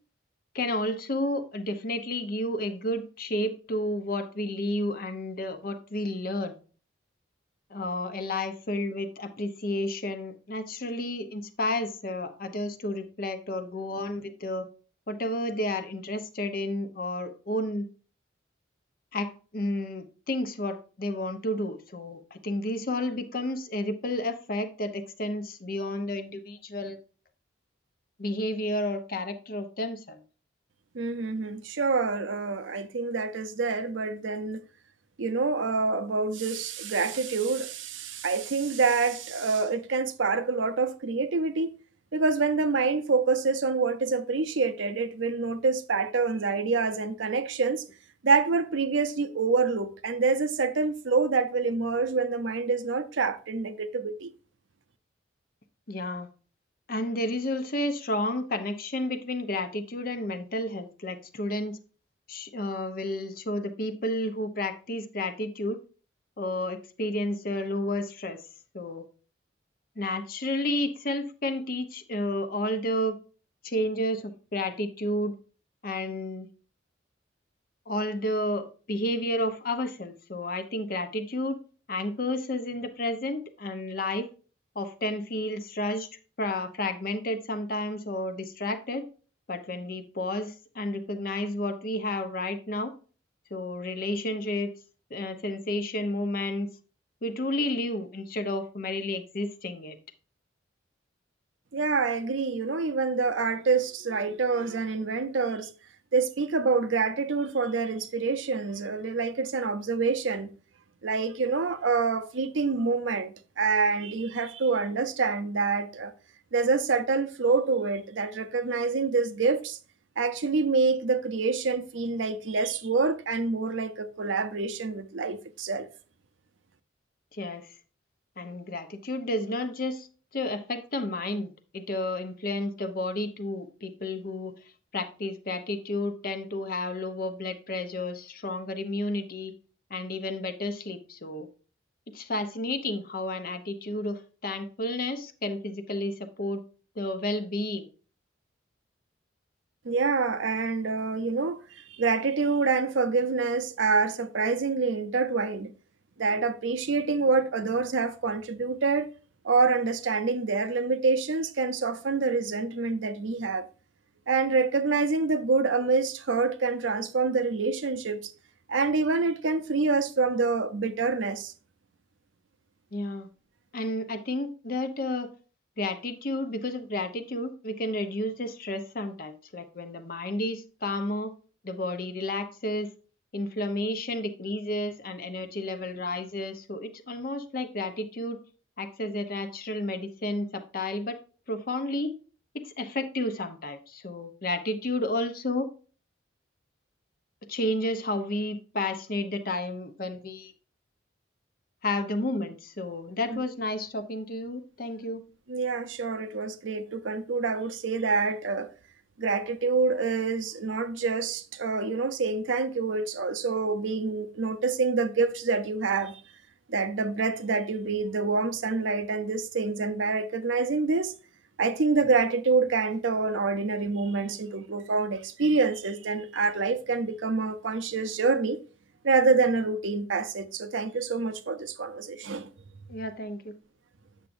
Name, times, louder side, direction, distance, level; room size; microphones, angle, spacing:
voice 1, 0.5-6.5 7.7-14.7 15.1-17.9 19.1-27.0 28.2-30.2 55.9-56.3 56.9-61.8 62.3-65.8 66.4-68.4 68.7-69.0 70.0-73.2 73.6-75.4 75.8-76.5 77.9-81.6 81.9-84.3 84.7-86.1 86.4-89.0 89.5-92.9 93.5-94.7 95.1-96.7 97.2-100.0 127.3-127.7 128.4-130.1 130.3-134.5 134.9-139.5 139.9-141.5 142.1-146.6 147.0-147.9 172.9-173.3 173.7-175.3 175.8-181.3 181.6-182.9 183.3-188.4 188.8-191.2 191.5-192.1 192.5-195.7 197.5-200.5 201.8-205.2 232.9-233.5, left 1 dB, 50° left, 0.8 m, -31 dB
voice 2, 30.9-34.6 35.2-41.7 42.1-47.8 48.2-54.3 101.7-105.7 106.1-110.5 111.0-116.1 116.5-119.8 120.2-125.9 149.8-155.7 156.2-159.1 159.4-163.7 164.3-168.3 168.7-171.5 203.3-203.4 205.5-208.7 209.2-216.2 216.7-221.1 221.6-228.6 229.0-232.5, right 4 dB, 85° right, 0.7 m, -26 dB
8.2 x 7.1 x 2.6 m
head